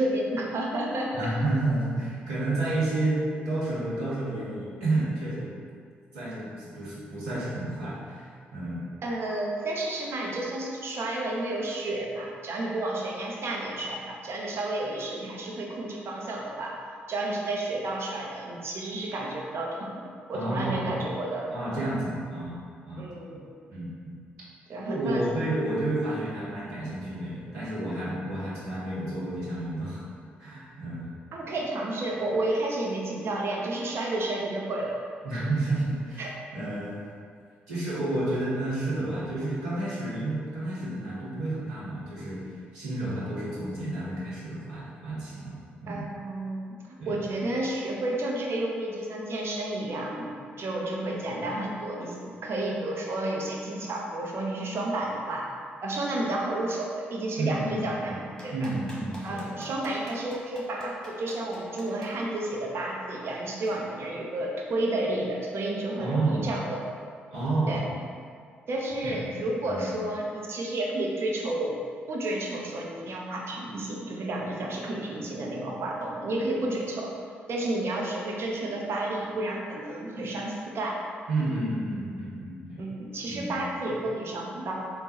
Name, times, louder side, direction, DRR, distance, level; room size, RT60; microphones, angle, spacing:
voice 1, 0.0-1.3 9.0-16.7 17.1-21.8 23.0-23.4 24.7-25.5 31.3-34.9 36.2-36.3 45.9-55.4 55.8-58.7 59.2-66.8 67.7-67.8 68.7-71.7 72.1-77.1 77.5-80.9 82.8-84.7, right 1 dB, 50° right, -2 dB, 0.6 m, -31 dB
voice 2, 1.1-5.5 6.1-8.8 20.3-21.0 21.5-23.0 23.7-24.1 24.9-30.0 30.4-31.1 35.2-37.1 37.7-42.4 42.7-46.1 47.0-47.1 57.4-58.2 58.5-59.7 66.0-66.5 67.3-67.9 69.0-69.2 69.6-69.9 81.3-82.8 83.3-83.5, right 2 dB, 75° right, -8 dB, 0.9 m, -30 dB
Clapping, 58.4-62.1 63.6-63.7, equal, 5° left, 1.2 m, -44 dB
3.4 x 2.0 x 4.1 m, 2.2 s
figure-of-eight pair, 40°, 6 cm